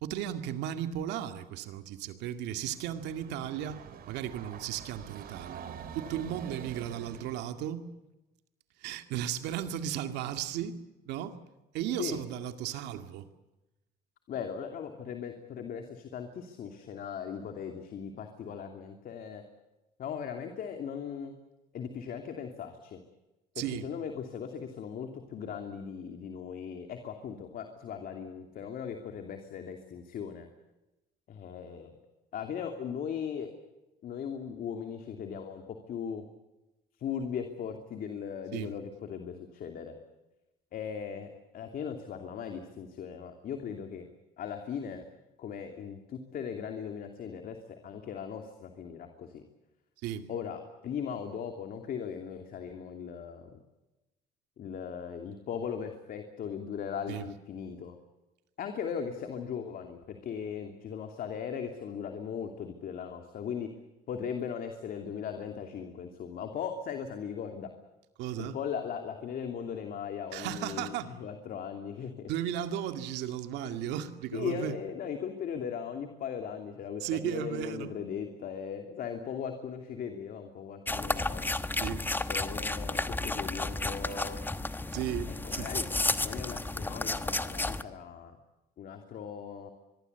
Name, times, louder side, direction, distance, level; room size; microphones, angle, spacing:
voice 1, 0.0-5.6 5.9-7.9 8.8-11.4 11.7-13.3 23.6-23.9 38.5-38.7 50.0-50.3 57.1-57.3 68.2-68.6 70.3-71.1 72.3-74.8 77.0-77.9 81.8-82.1 84.9-85.7, right 10 dB, 90° right, 2.2 m, -35 dB
Train, 2.6-7.5, right 8 dB, 60° right, 2.9 m, -46 dB
voice 2, 14.3-19.4 20.0-21.3 21.7-23.0 23.8-30.5 31.3-32.0 32.3-33.5 34.0-35.6 35.9-36.2 37.0-40.0 40.7-44.1 44.4-45.1 45.4-49.4 50.3-53.6 54.6-58.0 58.6-63.7 64.1-67.7 68.4-70.9 71.2-72.3 73.6-73.8 74.3-81.5 82.3-84.4 85.4-85.8 86.2-88.4 88.8-89.7, left 7 dB, 60° left, 2.8 m, -38 dB
sound 1, 80.9-87.8, left 2 dB, 10° left, 1.2 m, -32 dB
24.5 x 23.0 x 8.1 m
cardioid pair, 110°, 17 cm